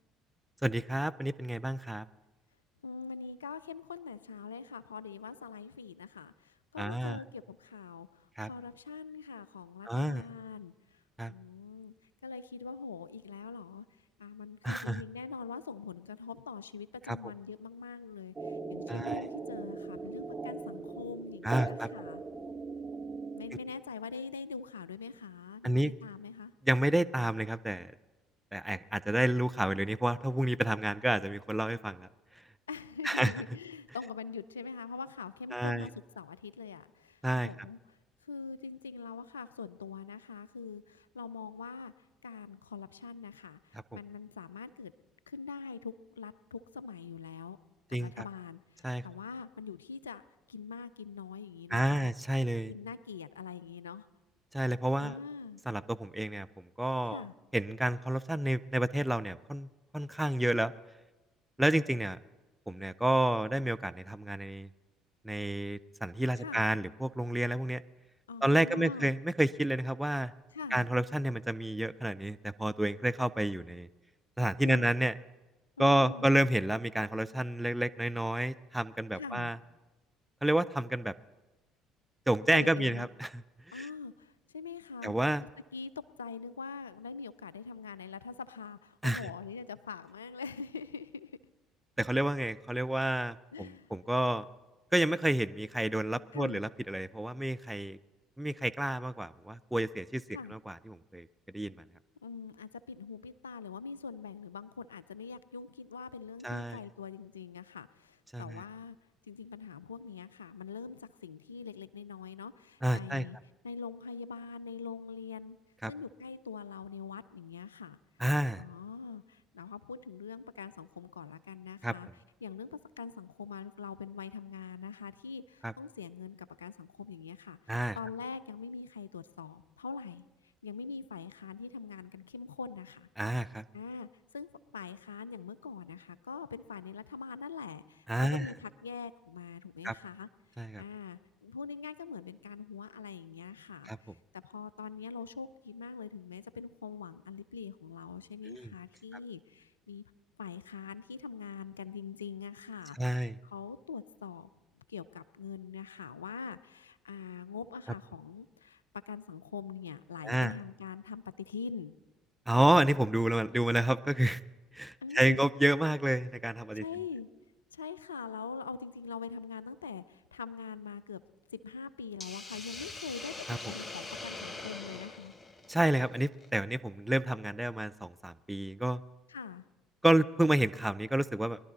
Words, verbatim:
สวัสดีครับวันนี้เป็นไงบ้างครับอืมวันนี้ก็เข้มข้นแต่เช้าเลยค่ะพอดีว่าสไลด์ฟีดอะค่ะก็อาเจอเกี่ยวกับข่าวคอร์รัปครับชันค่ะของรัฐอาบาลอืครับมก็เลยคิดว่าโอ้โฮอีกแล้วเหรออามันคือจริงๆแน่นอนว่าส่งผลกระทบต่อชีวิตประครับจำผมวันเยอะมากๆเลยอย่างใช่เช่นเรื่องที่เจออะค่ะเป็นเรื่องประกันสังคมอย่างอาเงี้ยครับค่ะอืมไม่ไม่แน่ใจว่าได้ได้ดูข่าวด้วยไหมคะอันนี้ได้ตามไหมคะยังไม่ได้ตามเลยครับแต่แต่แอกอาจจะได้รู้ข่าวเร็วๆนี้เพราะว่าถ้าพรุ่งนี้ไปทำงานก็อาจจะมีคนเล่าให้ฟังแล้ว ตรงกับวันหยุดใช่ไหมคะเพราะว่าข่าวเข้มใช่ข้นมาศุกร์เสาร์อาทิตย์เลยอะใช่โอ้โฮครับคือจริงๆแล้วอะค่ะส่วนตัวนะคะคือเรามองว่าการคอร์รัปชันน่ะค่ะครับผมมันมันสามารถเกิดขึ้นได้ทุกรัฐทุกสมัยอยู่แล้วกับจริงครับรัฐบาลใช่ครับแต่ว่ามันอยู่ที่จะกินมากกินน้อยอย่างงี้หรืออาเปล่าใช่เลยกินน่าเกลียดอะไรอย่างงี้เนาะใช่เลยเพราะว่าอาสำหรับตัวผมเองเนี่ยผมก็ค่ะเห็นการคอร์รัปชันในในประเทศเราเนี่ยค่อนค่อนข้างเยอะแล้วแล้วจริงๆเนี่ยผมเนี่ยก็ได้มีโอกาสในทำงานในในสถานที่ราชค่ะการหรือพวกโรงเรียนอะไรพวกเนี้ยอ๋อตอนแรกก็ไม่เคยไม่เคยคิดเลยนะครับว่าค่ะการคอร์รัปชันเนี่ยมันจะมีเยอะขนาดนี้แต่พอตัวเองได้เข้าไปอยู่ในสถานที่นั้นๆเนี่ย อืก็มก็เริ่มเห็นแล้วมีการคอร์รัปชันเล็กๆน้อยๆทำกันแบบค่ะว่าเขาเรียกว่าทำกันแบบโจ่งแจ้งก็มีนะครับ อาใช่ไหมคะ แต่ว่าตะกี้ตกใจนึกว่าได้มีโอกาสได้ทำงานในรัฐสภาโอ้โฮอันนี้อยากจะฝากมากเลย แต่เขาเรียกว่าไงเขาเรียกว่าผมผมก็ก็ยังไม่เคยเห็นมีใครโดนรับโทษหรือรับผิดอะไรเพราะว่าไม่มีใครไม่มีใครกล้ามากกว่าผมว่ากลัวจะเสียชื่อเสียงค่ะกันมากกว่าที่ผมเคยเคยได้ยินมานะครับอืมอาจจะปิดหูปิดตาหรือว่ามีส่วนแบ่งหรือบางคนอาจจะไม่อยากยุ่งคิดว่าเป็นเรื่องใช่ที่ไกลตัวจริงๆอะค่ะใช่แต่ว่าจริงๆปัญหาพวกเนี้ยค่ะมันเริ่มจากสิ่งที่เล็กๆน้อยๆเนาะอาในใช่ครับในโรงพยาบาลในโรงเรียนครับซึ่งอยู่ใกล้ตัวเราในวัดอย่างเงี้ยค่ะอาอ๋อเราก็พูดถึงเรื่องประกันสังคมก่อนแล้วกันนะคะครับผมอย่างเรื่องประกันสังคมอะเราเป็นวัยทำงานนะคะที่ครับต้องเสียเงินกับประกันสังคมอย่างเงี้ยค่ะ อาตอนครับแรกยังไม่มีใครตรวจสอบเท่าไรยังไม่มีฝ่ายค้านที่ทำงานกันเข้มข้นน่ะค่ะอาครับอาซึ่งฝฝ่ายค้านอย่างเมื่อก่อนน่ะค่ะก็เป็นฝ่ายในรัฐบาลนั่นแหละอาเขาก็มีคัดแยกออกมาถูกไหมครับคะใช่ครับอาพูดง่ายๆก็เหมือนเป็นการหัวอะไรอย่างเงี้ยค่ะครับผมแต่พอตอนเนี้ยเราโชคดีมากเลยถึงแม้จะเป็นความหวังอันลิบหรี่ของเราใช่ไหมอืมคะที่ครับมีฝ่ายค้านที่ทำงานกันจริงๆอะค่ะใช่เขาตรวจสอบเกี่ยวกับเงินน่ะค่ะว่า อ่างบอะครับค่ะของประกันสังคมเนี่ยไหลอา ไปทางการทำปฏิทินอ๋ออันนี้ผมดูแล้วดูมาแล้วครับก็คือ อา ใช้งบเยอะมากเลยในการทำปฏิใช่ทินใช่ค่ะแล้วเอาจริงๆเราไปทำงานตั้งแต่ทำงานมาเกือบสิบห้าปีแล้วอะค่ะยังไม่เคยได้ครับผมเงินของประกันสังคมเลยนะคะใช่เลยครับอันนี้แต่อันนี้ผมเริ่มทำงานได้ประมาณสองถึงสามปีก็ค่ะก็เพิ่งมาเห็นข่าวนี้ก็รู้สึกว่าแบบ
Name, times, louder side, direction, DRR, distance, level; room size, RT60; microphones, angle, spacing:
voice 1, 0.6-2.0 6.8-7.2 8.4-8.5 9.8-10.2 11.2-11.3 14.6-15.0 17.1-17.3 18.9-19.2 21.4-21.9 25.6-25.9 26.7-27.9 28.5-32.1 33.0-33.3 35.5-35.9 37.2-37.5 47.9-48.1 48.8-49.0 51.7-52.7 54.5-55.2 55.7-56.5 56.8-57.2 57.5-59.7 59.9-60.7 61.6-62.2 62.7-64.7 65.2-67.8 68.4-70.3 70.7-73.9 74.4-75.1 75.8-79.6 80.4-81.1 82.3-83.4 83.7-83.9 85.0-85.4 89.0-89.3 92.0-94.4 94.9-98.0 98.4-100.2 100.5-101.3 101.5-101.7 106.4-106.8 108.3-108.6 112.8-113.2 115.8-115.9 118.2-118.6 121.8-121.9 125.6-125.7 127.7-128.0 133.2-133.6 138.1-138.5 139.8-139.9 140.6-140.8 143.9-144.0 148.5-148.7 153.0-153.3 160.2-160.5 162.5-164.4 164.7-166.8 173.5-173.6 175.7-179.0 180.0-181.6, right 1 dB, 5° right, 13 dB, 0.5 m, -30 dB
voice 2, 2.8-11.0 11.3-11.9 12.2-13.9 14.2-22.2 23.3-26.5 32.7-38.0 38.2-41.9 42.2-44.9 45.3-47.6 47.9-50.2 50.5-52.1 52.7-54.1 55.0-55.6 57.1-57.3 66.4-66.6 68.3-69.1 70.5-70.9 74.6-74.9 75.8-76.3 79.1-79.5 82.5-83.1 83.7-85.1 85.4-91.4 93.5-93.9 96.3-96.6 100.3-100.5 102.2-109.0 109.3-113.4 113.6-115.6 115.9-118.0 118.6-122.1 122.4-130.2 130.6-133.1 133.7-134.1 134.3-140.3 140.8-144.2 144.4-150.0 150.4-154.5 154.9-161.9 165.0-165.4 166.7-167.3 167.7-171.2 171.5-175.3 179.3-179.6, left 5 dB, 85° left, 18 dB, 0.4 m, -43 dB
sound 1, 18.4-23.9, right 4 dB, 25° right, 1.3 m, -40 dB
Hiss, 172.2-176.5, left 2 dB, 20° left, 1.2 m, -43 dB
21.0 x 11.5 x 4.1 m, 1.1 s
figure-of-eight pair, 55°, 0 cm